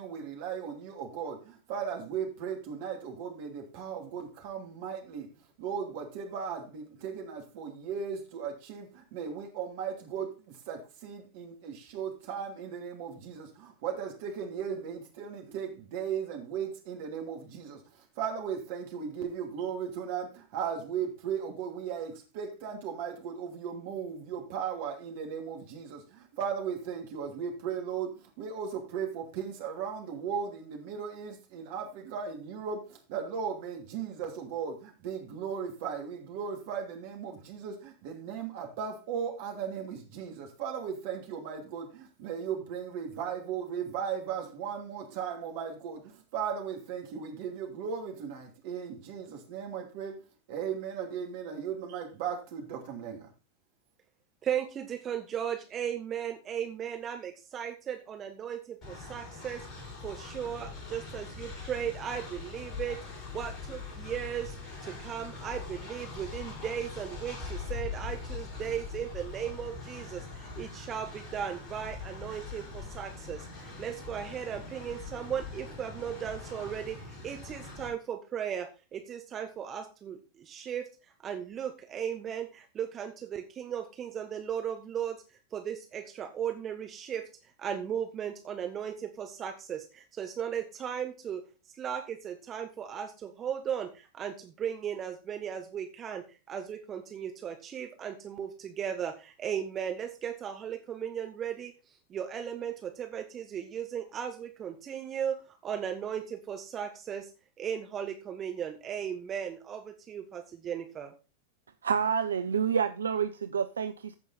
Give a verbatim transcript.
We rely on you, oh God. Father, as we pray tonight, oh God, may the power of God come mightily. Lord, whatever has been taken us for years to achieve, may we, Almighty God, succeed in a short time in the name of Jesus. What has taken years, may it only take days and weeks in the name of Jesus. Father, we thank you. We give you glory tonight as we pray, oh God. We are expectant, Almighty God, of your move, your power in the name of Jesus. Father, we thank you as we pray, Lord. We also pray for peace around the world, in the Middle East, in Africa, in Europe, that, Lord, may Jesus, oh God, be glorified. We glorify the name of Jesus. The name above all other name is Jesus. Father, we thank you, Almighty God. May you bring revival, revive us one more time, Almighty God. Father, we thank you. We give you glory tonight. In Jesus' name I pray. Amen and amen. I yield my mic back to Doctor Mlenga. Thank you, Deacon George. Amen. Amen. I'm excited on anointing for success for sure. Just as you prayed, I believe it. What took years to come, I believe within days and weeks. You said, I choose days in the name of Jesus. It shall be done by anointing for success. Let's go ahead and ping in someone if we have not done so already. It is time for prayer. It is time for us to shift and look, amen, look unto the King of Kings and the Lord of Lords for this extraordinary shift and movement on anointing for success. So it's not a time to slack, it's a time for us to hold on and to bring in as many as we can as we continue to achieve and to move together. Amen. Let's get our Holy Communion ready. Your element, whatever it is you're using, as we continue on anointing for success in Holy Communion. Amen. Over to you, Pastor Jennifer. Hallelujah. Glory to God. Thank you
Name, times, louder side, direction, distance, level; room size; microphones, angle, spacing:
voice 1, 0.0-5.3 5.6-50.2 50.5-53.3, right 7 dB, 50° right, 2.8 m, -37 dB
voice 2, 54.4-59.6 60.0-64.5 64.8-80.9 81.2-85.2 85.5-87.2 87.6-91.4 91.8-101.7 102.1-107.3 107.6-111.1, right 8 dB, 25° right, 1.2 m, -36 dB
Train, 58.8-77.9, left 4 dB, 30° left, 6.3 m, -42 dB
voice 3, 111.8-114.2, right 7 dB, 70° right, 0.5 m, -28 dB
15.0 x 5.3 x 4.1 m
figure-of-eight pair, 90°, 0 cm